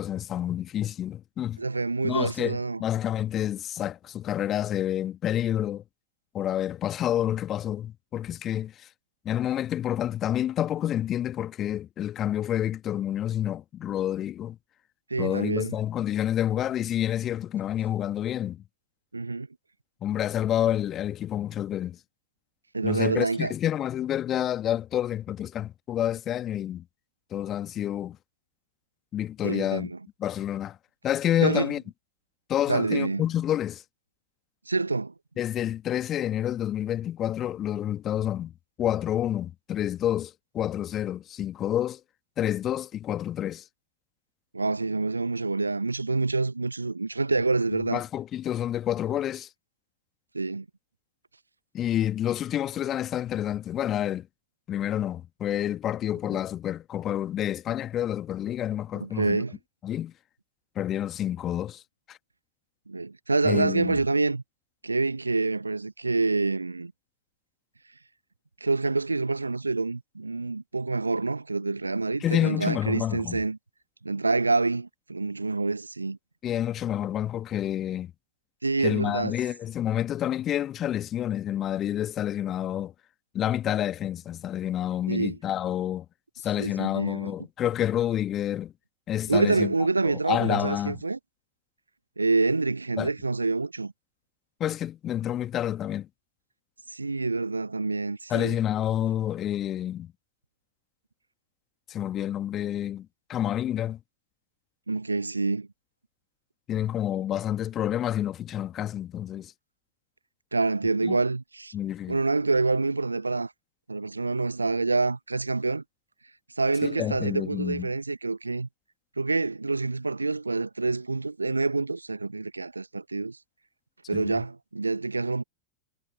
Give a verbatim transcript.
está muy difícil. Mm. Esa fue muy No, es que duro, no. básicamente sa- su carrera se ve en peligro por haber pasado lo que pasó, porque es que en un momento importante también tampoco se entiende por qué el cambio fue Víctor Muñoz y no Rodrigo. Sí, Rodrigo también. está en condiciones de jugar y si bien es cierto que no venía jugando bien, Ujú. hombre, ha salvado el, el equipo muchas veces. Es No sé, verdad, pero es que, es Yanka. que nomás es ver ya, ya todos los encuentros que han jugado este año y todos han sido victoria Bueno, Barcelona. ¿Sabes qué veo sí, también? Todos han dale, tenido dime. muchos goles. ¿Cierto? Desde el trece de enero del dos mil veinticuatro los resultados son cuatro uno, tres dos, cuatro cero, cinco dos, tres dos y cuatro tres. Wow, sí, hemos tenido mucha goleada. Mucho, pues, muchos, muchos, mucha cantidad de goles, es verdad. Más poquitos son de cuatro goles Sí. y los últimos tres han estado interesantes. Bueno, el primero no, fue el partido por la Supercopa de España, creo, la Superliga, no me acuerdo cómo se llama Ok. allí. Perdieron cinco dos. Ok. ¿Sabes, sabes qué me pareció también? Que vi que me parece que, mm, que los cambios que hizo el Barcelona estuvieron un poco mejor, ¿no? Que los del Real Madrid. Que tiene La mucho entrada de mejor banco. Christensen, la entrada de Gavi, fueron mucho mejores, sí. Tiene mucho mejor banco que, Sí, que es el verdad. Madrid en Es- este momento. También tiene muchas lesiones. El Madrid está lesionado la mitad de la defensa. Está lesionado Sí, Militao, está sí. lesionado, creo que Rudiger, está Uno que también, uno que también lesionado trabajó bien, ¿sabes quién Álava. fue? Eh, Hendrik, Hendrik no se vio mucho. Pues que entró muy tarde también. Sí, es verdad, también, sí, Está sí. lesionado, eh, se me olvidó el nombre, Camavinga. Ok, sí. Tienen como bastantes problemas y no ficharon casi. Entonces, Claro, entiendo. no, Igual, muy bueno, difícil. una victoria igual muy importante para, para Barcelona, no estaba ya casi campeón. Estaba viendo Sí, que ya está a siete entiendo. puntos de diferencia y creo que, creo que de los siguientes partidos puede hacer tres puntos, de nueve puntos, o sea, creo que le quedan tres partidos. Pero Sí. ya, ya te queda solo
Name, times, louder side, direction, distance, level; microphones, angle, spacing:
voice 1, 0.0-1.6 2.0-5.8 6.3-8.9 9.3-14.6 15.2-18.6 20.0-22.0 22.8-26.9 27.3-28.2 29.1-29.9 30.2-30.8 31.0-31.8 32.5-33.8 35.4-38.5 38.8-42.0 42.4-43.6 47.9-49.5 51.7-54.3 54.7-59.4 59.8-60.1 60.8-61.8 62.1-62.2 63.4-64.0 72.2-73.4 76.4-78.1 78.8-82.9 83.3-86.1 86.4-88.7 89.1-89.7 90.3-91.0 93.0-93.1 94.6-96.1 98.3-100.1 101.9-104.0 106.7-109.5 111.0-111.2 111.7-112.2 116.8-117.9 124.1-124.3, left 11 dB, 30° left, 1.9 m, -29 dB
voice 2, 1.6-2.8 15.1-15.8 19.1-19.5 22.7-23.5 29.4-30.0 31.4-31.7 32.7-33.2 34.7-35.1 44.5-48.0 50.3-50.6 59.0-59.6 62.9-64.4 64.8-66.9 68.6-73.6 74.0-76.2 78.6-79.3 85.1-85.4 86.6-87.3 89.3-91.2 92.2-93.9 96.9-98.6 104.9-105.7 110.5-111.7 112.1-113.5 113.9-115.8 116.6-118.7 119.2-123.4 124.1-125.4, right 3 dB, 80° right, 1.2 m, -27 dB
figure-of-eight pair, 90°, 0 cm